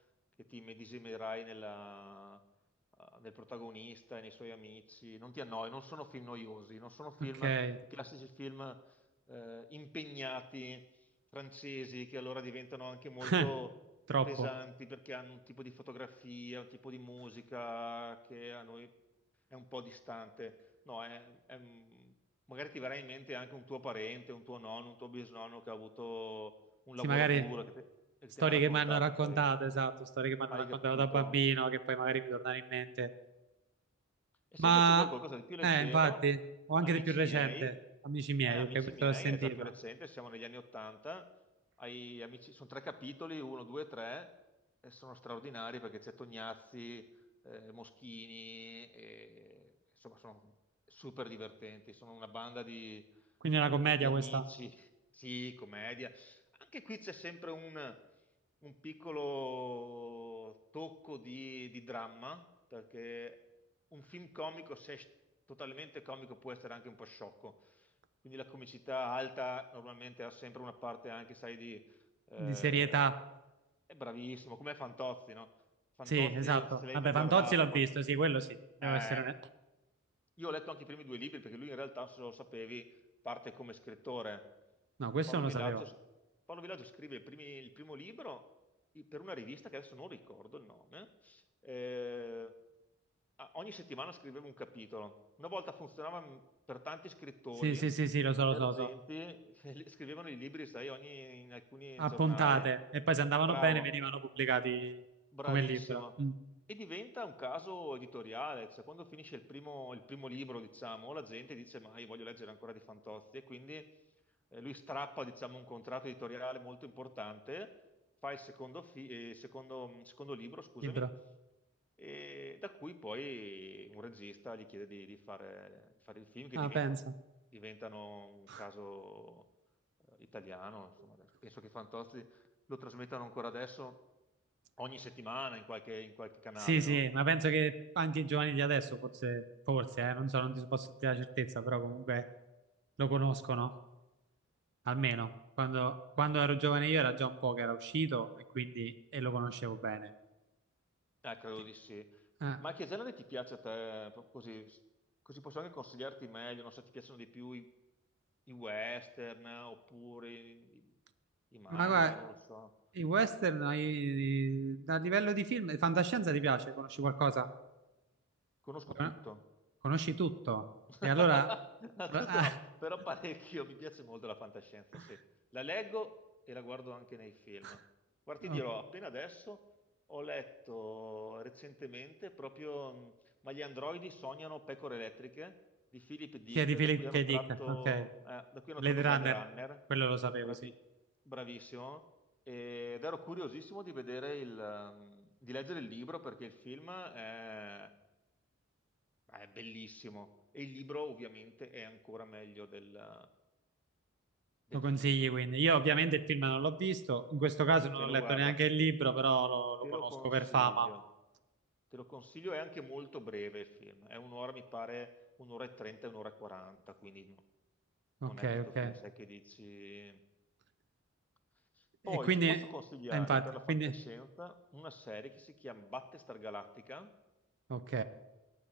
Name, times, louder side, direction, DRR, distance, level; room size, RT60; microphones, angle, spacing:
voice 1, 0.5-2.4 3.0-7.5 7.9-8.8 9.3-10.8 11.3-13.7 14.3-18.9 19.5-20.6 20.9-22.1 22.5-26.5 26.9-27.9 28.2-29.4 30.5-31.4 34.5-36.2 36.8-37.7 38.5-41.2 41.8-44.3 44.8-47.1 47.4-50.5 50.9-53.0 53.6-54.9 55.1-57.9 58.6-62.4 62.7-63.4 63.9-65.1 65.6-67.9 68.2-71.8 72.3-73.1 73.9-75.5 76.0-77.8 78.8-79.3 80.4-82.9 83.2-84.4 85.3-85.9 86.5-88.4 88.9-92.6 93.4-96.4 96.7-97.9 98.4-102.7 103.5-103.9 105.3-106.1 106.7-113.8 114.5-117.7 118.2-121.0 122.0-127.0 127.5-129.4 130.2-132.4 132.7-133.9 134.8-137.0 151.2-152.1 152.6-154.8 155.3-157.7 158.5-160.9 161.5-162.7 168.7-169.4 170.9-172.5 172.8-175.2 175.5-176.2 176.5-177.8 178.3-179.6 180.1-183.1 183.4-185.5 185.9-189.8 190.4-190.8 191.3-192.0 192.5-197.9 199.3-200.3 200.5-203.3 204.7-205.2 208.0-208.5 209.8-211.0 211.9-215.1 215.4-217.4 218.2-220.2 222.1-227.1, left 1 dB, 10° left, 8 dB, 0.6 m, -45 dB
voice 2, 7.4-7.8 13.2-13.5 14.1-14.5 27.0-27.4 28.4-33.1 34.6-35.1 35.6-36.4 36.7-37.7 38.0-39.7 53.4-54.4 72.4-73.1 76.1-78.5 78.8-79.3 85.0-85.8 97.6-98.9 102.0-104.1 104.4-105.0 105.5-106.3 120.8-121.1 126.6-127.0 128.5-128.6 136.6-142.3 143.0-143.7 144.9-145.3 145.6-148.3 148.5-150.1 152.4-152.6 161.7-162.1 162.9-167.5 169.0-169.1 169.8-170.6 171.0-171.5 172.1-172.5 174.9-175.2 177.6-177.8 178.4-178.6 186.6-187.4 187.7-188.1 188.8-189.4 189.9-190.6 204.7-210.9 218.2-218.9 222.1-222.6 223.1-223.4 223.7-223.9 227.7-228.0, right 5 dB, 60° right, 15 dB, 0.5 m, -31 dB
8.8 x 7.6 x 8.2 m, 1.0 s
head